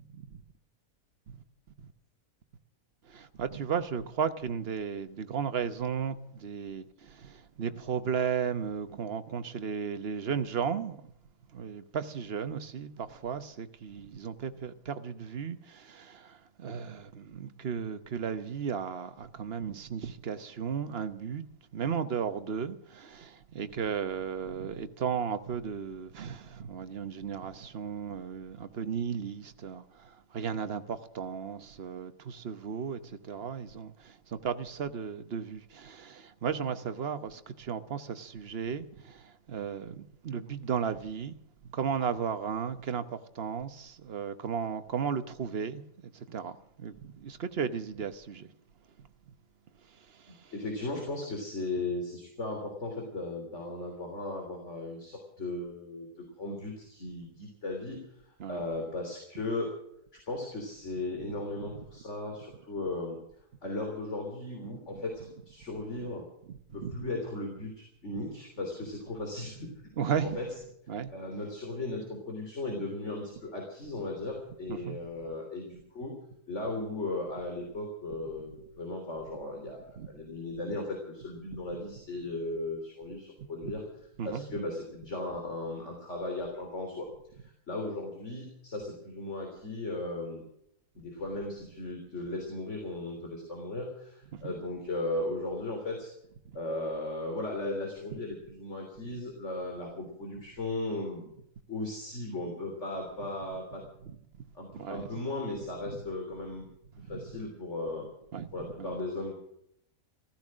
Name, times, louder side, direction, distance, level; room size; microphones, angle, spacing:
voice 1, 3.0-11.1 11.5-21.4 21.7-41.3 41.6-48.5 49.0-49.1 49.9-50.5 58.4-58.6 64.7-64.8 66.5-67.0 70.0-70.3 70.9-71.1 74.7-75.0 80.0-80.3 83.6-83.7 84.2-84.5 94.3-94.5 96.4-96.6 98.1-98.2 104.0-104.2 104.7-105.1 105.9-106.0 107.1-107.3 108.3-108.5 108.8-109.0, right 7 dB, 45° right, 1.1 m, -35 dB
voice 2, 50.5-59.7 60.3-63.2 63.6-66.2 66.7-69.7 70.2-70.5 71.1-76.1 76.5-83.8 84.2-87.1 87.4-90.4 91.0-96.1 96.5-101.3 101.7-103.8 104.6-106.6 107.0-108.1 108.5-109.3, left 2 dB, 50° left, 3.6 m, -36 dB
15.5 x 15.0 x 6.3 m
omnidirectional pair, 1.6 m